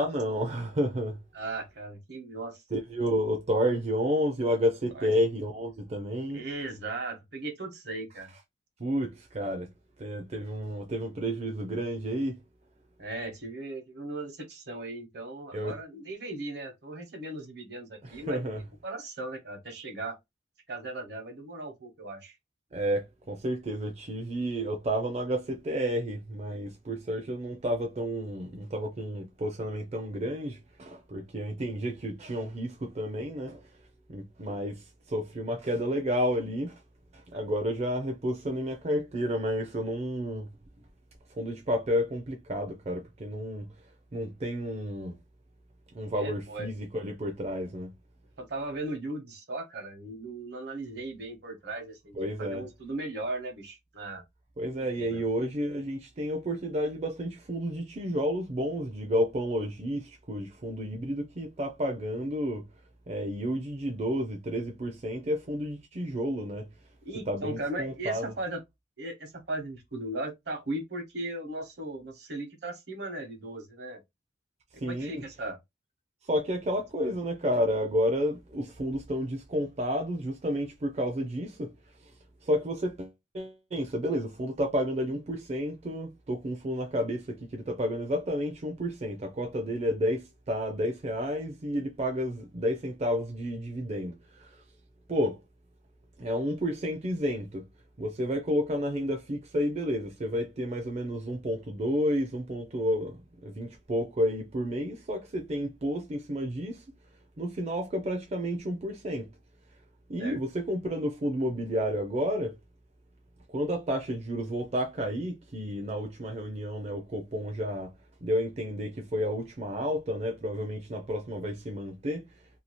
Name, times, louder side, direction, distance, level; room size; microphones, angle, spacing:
voice 1, 0.0-1.2 2.7-6.4 8.8-9.7 10.0-12.4 15.5-15.8 18.0-18.6 22.7-33.6 34.1-36.8 37.1-40.5 41.3-43.7 44.1-45.1 45.9-47.9 52.1-52.6 54.6-62.7 63.1-66.7 67.3-68.3 74.8-75.2 76.3-81.7 82.4-94.6 95.1-95.4 96.2-97.7 98.0-106.8 107.4-109.3 110.1-112.6 113.5-117.9 118.2-122.3, equal, 35° right, 0.5 m, -31 dB
voice 2, 1.3-2.6 4.9-5.1 6.3-8.3 13.0-18.4 18.8-20.2 20.7-22.3 37.3-37.4 46.1-46.7 48.4-54.2 55.0-55.2 67.0-68.6 69.0-74.0 74.8-75.6 77.0-77.1 110.2-110.4, right 2 dB, 65° right, 1.1 m, -37 dB
2.7 x 2.3 x 2.9 m
head